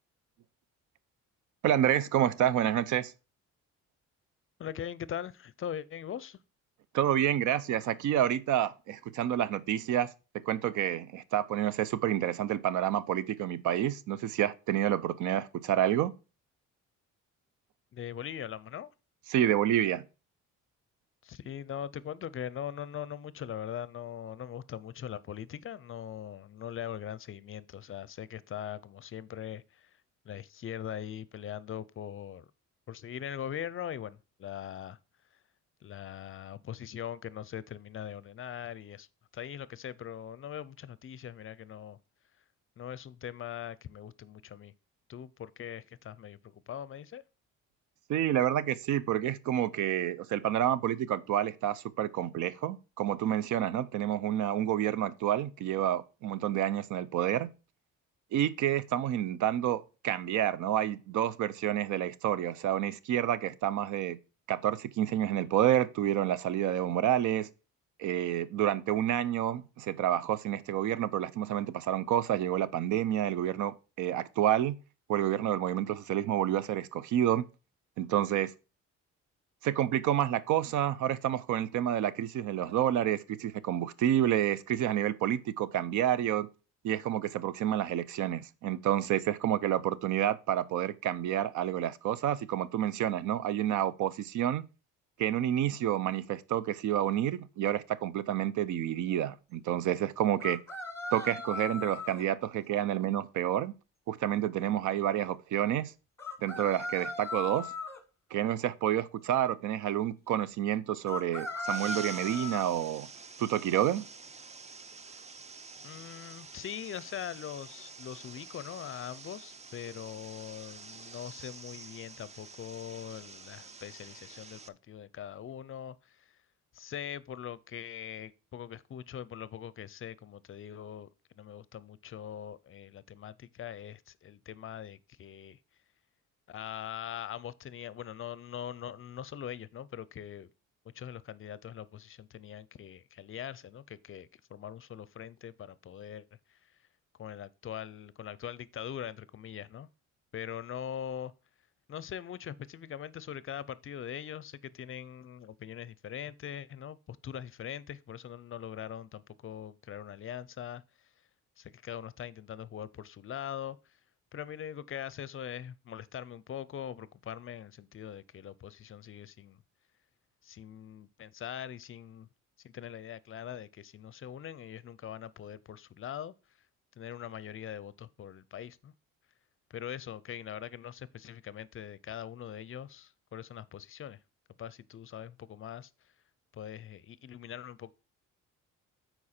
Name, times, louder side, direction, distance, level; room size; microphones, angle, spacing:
voice 1, 1.6-3.1 6.9-16.1 19.3-20.1 48.1-57.5 58.3-64.2 64.5-67.5 68.0-74.8 75.1-77.5 78.0-78.5 79.6-86.5 86.8-94.7 95.2-100.6 101.1-103.7 104.1-105.9 106.4-107.7 108.3-113.1 113.4-114.1, right 11 dB, 75° right, 0.6 m, -29 dB
voice 2, 4.6-6.4 17.9-18.9 21.2-30.0 30.2-32.5 32.9-35.0 35.8-39.1 39.3-42.0 42.8-44.7 45.1-47.2 115.8-126.4 126.7-131.1 131.3-135.6 136.5-140.5 140.9-146.2 146.5-146.6 147.2-149.9 150.3-151.3 151.9-160.8 161.6-163.8 164.3-169.6 170.4-172.3 172.6-176.3 177.0-178.9 179.7-184.2 184.6-185.9 186.5-187.9, left 10 dB, 45° left, 0.5 m, -41 dB
sound 1, 100.4-102.2 106.2-108.0 111.1-112.7, left 3 dB, 10° left, 1.2 m, -38 dB
sound 2, 111.7-124.7, right 4 dB, 20° right, 0.5 m, -48 dB
8.6 x 4.6 x 4.3 m
cardioid pair, 90°, 30 cm